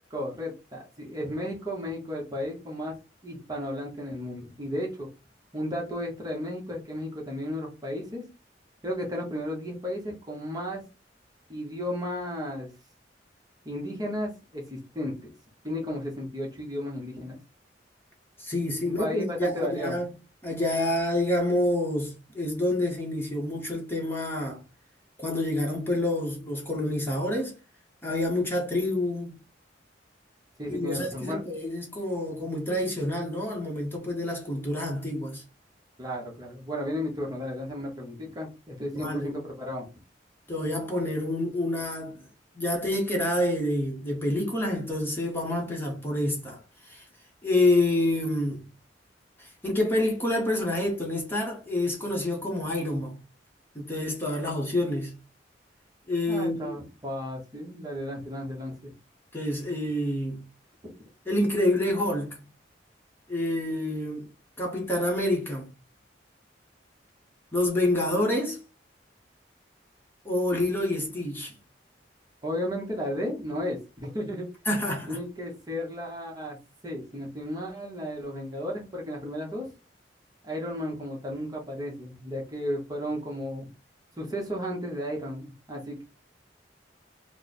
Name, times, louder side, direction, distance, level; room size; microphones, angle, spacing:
voice 1, 0.1-2.9 3.2-5.1 5.5-8.2 8.8-10.8 11.5-12.7 13.6-15.3 15.6-17.4 18.8-20.0 30.6-31.4 36.0-39.9 56.3-58.7 72.4-74.5 75.1-76.6 76.8-79.7 80.4-83.7 84.2-86.0, left 1 dB, 20° right, 1.0 m, -34 dB
voice 2, 18.4-20.1 20.4-24.6 25.2-27.5 28.0-29.4 30.7-35.4 38.9-39.4 40.5-42.2 42.5-47.0 47.4-48.7 49.4-53.2 53.7-55.2 56.1-56.7 59.3-60.5 61.3-62.4 63.3-64.3 64.6-65.7 67.5-68.6 70.2-71.6 74.7-75.2, left 1 dB, 15° left, 1.0 m, -28 dB
3.2 x 2.1 x 4.0 m
head